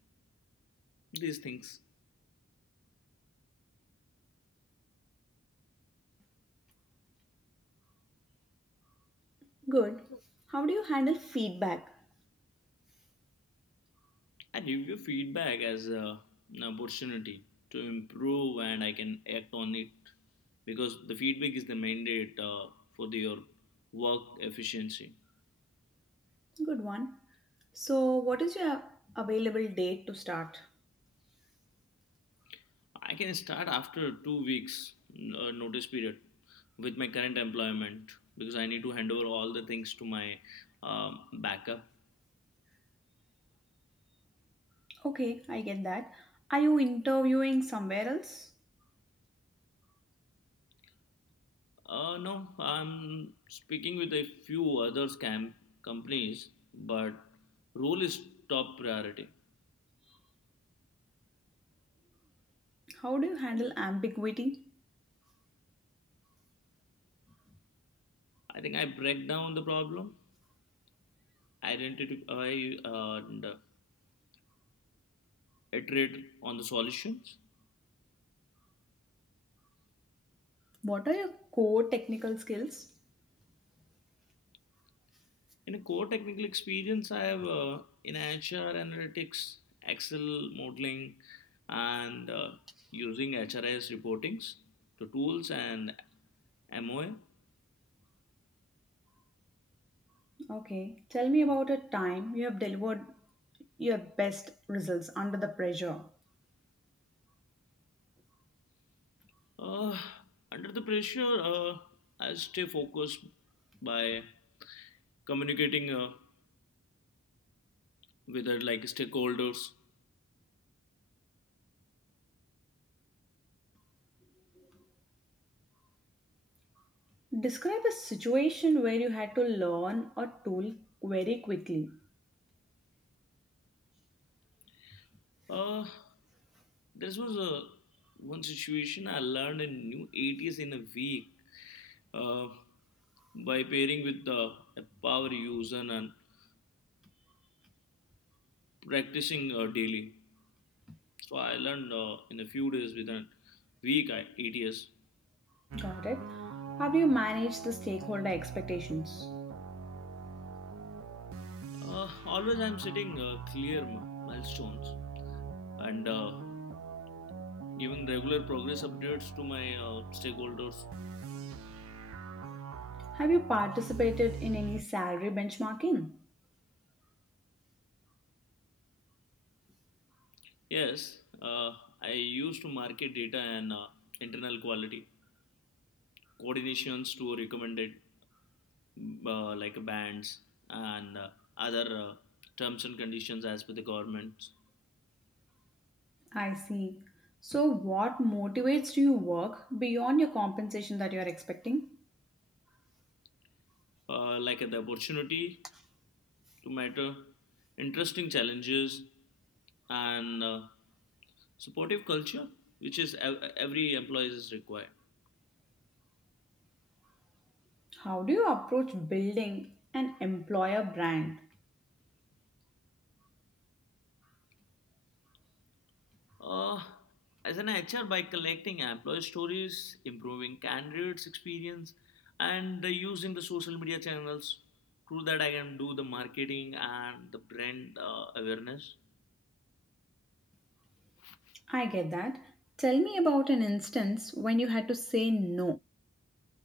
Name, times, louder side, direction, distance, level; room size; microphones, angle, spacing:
voice 1, 1.1-1.8 14.5-16.2 16.5-17.4 17.7-19.9 20.7-23.5 23.9-25.1 32.5-32.6 33.0-36.2 36.5-41.9 51.9-55.5 55.8-57.3 57.7-59.3 63.5-63.7 68.5-70.2 71.6-73.6 75.7-77.4 85.7-92.6 92.9-94.6 95.0-96.0 96.7-97.2 109.6-110.2 110.5-111.9 112.2-113.3 113.8-114.3 114.6-114.9 115.3-116.3 118.3-119.7 134.8-135.0 135.5-136.1 136.9-137.8 138.2-142.6 143.3-146.1 148.8-150.2 151.3-153.3 153.8-154.9 161.8-164.9 165.8-166.5 167.8-170.8 180.7-183.9 184.2-185.0 186.4-188.0 189.0-190.4 190.7-192.2 192.6-194.5 204.1-205.7 206.6-207.3 207.8-209.1 209.9-210.7 211.6-212.5 212.8-214.9 226.4-227.0 227.4-231.9 232.4-234.6 235.1-238.9 241.2-241.3, left 5 dB, 75° left, 0.5 m, -35 dB
voice 2, 9.7-10.1 10.5-11.9 26.6-27.2 27.8-30.7 45.0-46.2 46.5-48.5 62.9-64.6 80.8-82.9 100.4-103.1 103.8-106.1 127.3-131.9 155.7-156.4 156.8-159.3 173.1-176.2 196.3-197.0 197.4-201.9 217.9-221.4 241.7-242.5 242.8-245.8, equal, ahead, 0.5 m, -31 dB
sound 1, 155.7-174.8, right 6 dB, 75° right, 0.4 m, -42 dB
2.2 x 2.1 x 3.3 m
head